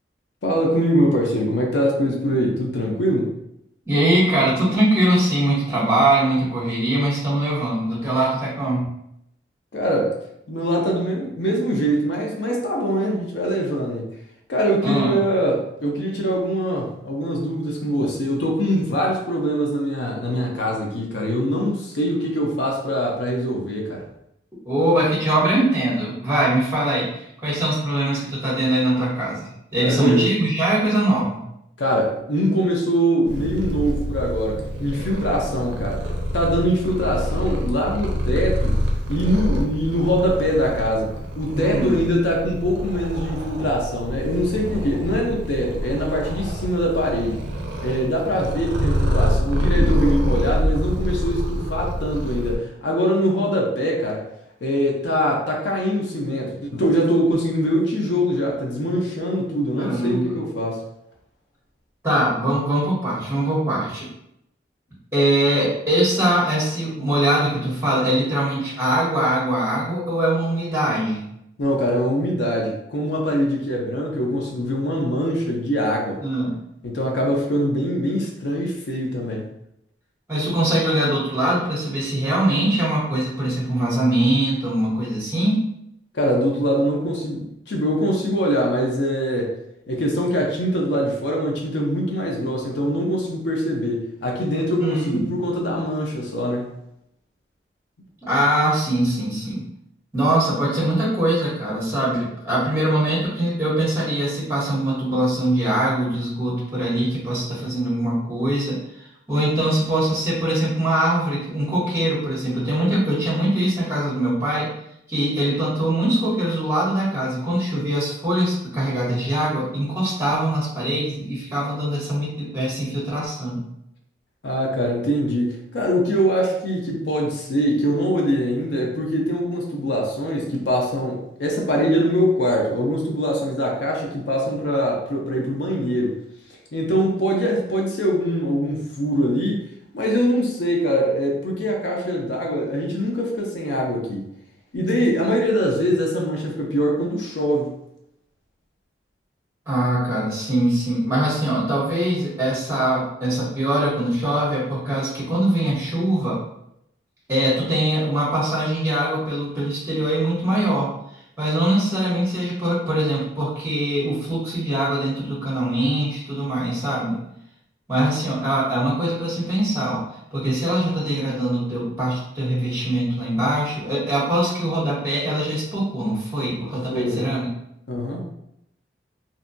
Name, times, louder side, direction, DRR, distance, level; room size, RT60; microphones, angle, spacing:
voice 1, 0.4-3.3 9.7-10.2 10.5-14.1 14.5-24.0 29.8-30.2 31.8-36.0 36.3-38.7 39.1-47.4 47.8-54.3 54.6-60.8 71.6-76.2 76.8-79.5 86.1-89.5 89.9-96.7 124.4-136.1 136.7-139.6 139.9-144.2 144.7-147.7 176.9-177.2 177.9-178.2, equal, 80° left, 0 dB, 0.5 m, -23 dB
voice 2, 3.9-8.9 14.8-15.2 24.6-31.4 41.5-42.0 59.8-60.4 62.0-64.1 65.1-71.2 76.2-76.6 80.3-85.6 94.8-95.4 98.2-99.6 100.1-108.8 109.3-114.7 115.1-123.6 149.7-156.4 157.3-160.9 161.4-167.2 167.9-170.0 170.3-177.5, right 1 dB, 15° right, -6 dB, 0.9 m, -22 dB
Purr, 33.2-52.6, equal, 70° right, 0.4 m, -25 dB
2.6 x 2.2 x 2.5 m, 0.79 s
head